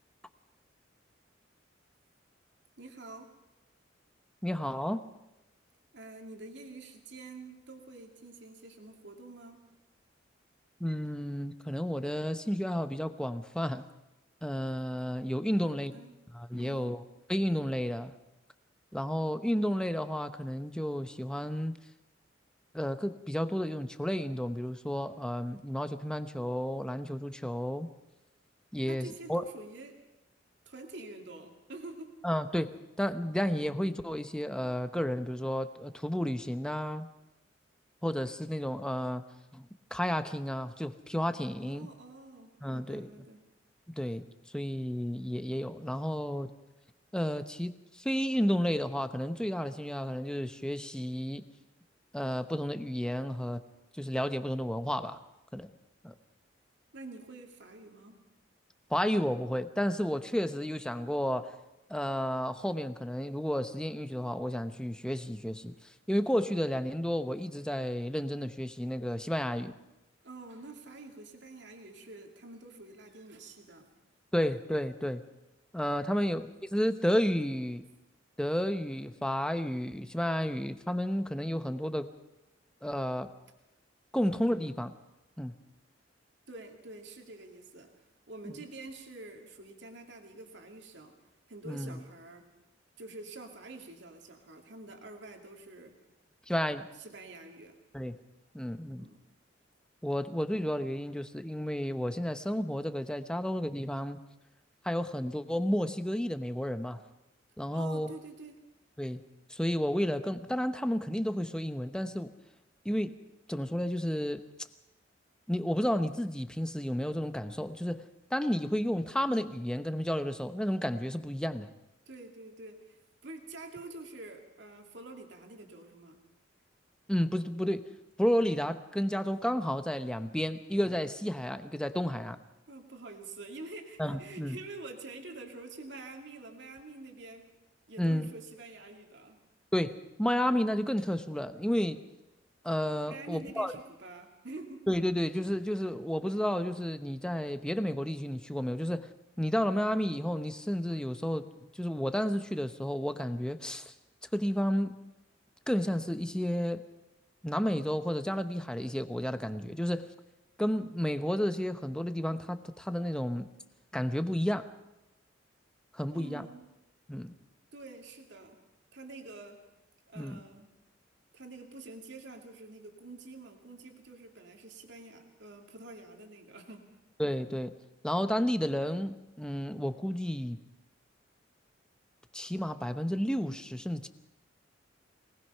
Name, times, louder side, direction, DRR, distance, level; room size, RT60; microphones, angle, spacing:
voice 1, 2.8-3.3 5.9-9.6 15.5-16.1 16.5-17.0 28.8-30.0 30.7-32.1 41.6-43.4 56.9-58.2 70.2-73.9 86.5-87.9 88.3-91.2 91.5-92.5 93.0-95.9 97.0-97.8 99.0-99.2 107.7-108.6 122.1-126.2 132.7-137.5 137.9-139.4 143.1-144.8 166.1-166.6 167.7-168.6 168.9-169.6 170.1-170.7 171.3-176.9, right 2 dB, 65° right, 3 dB, 2.5 m, -47 dB
voice 2, 4.4-5.0 10.8-13.9 14.4-15.9 16.3-17.0 17.3-18.1 18.9-21.7 22.7-27.9 28.7-29.4 32.2-37.1 38.0-39.2 39.5-39.7 39.9-41.9 42.6-43.1 43.9-44.2 44.5-46.5 47.1-51.4 52.1-53.6 54.0-55.2 55.5-55.7 56.0-56.1 58.9-61.5 61.9-65.7 66.1-69.8 74.3-75.2 75.7-77.8 78.4-82.1 82.8-83.3 84.1-84.9 85.4-85.5 88.5-88.6 91.6-92.0 96.5-96.9 97.9-98.2 98.5-99.1 100.0-104.2 104.8-107.0 107.6-108.1 109.0-109.2 109.5-112.3 112.8-113.2 113.5-114.5 115.5-118.0 118.3-121.7 127.1-127.9 128.2-132.4 134.0-134.6 138.0-138.3 139.7-142.0 142.6-143.8 144.9-149.1 149.4-151.5 151.8-153.9 154.3-155.0 155.7-156.8 157.4-160.1 160.6-163.5 163.9-164.7 165.9-166.5 167.1-167.3 170.2-170.4 177.2-177.7 178.0-180.6 182.3-184.1, equal, 5° left, 10 dB, 0.9 m, -31 dB
24.0 x 19.0 x 5.7 m, 0.95 s
head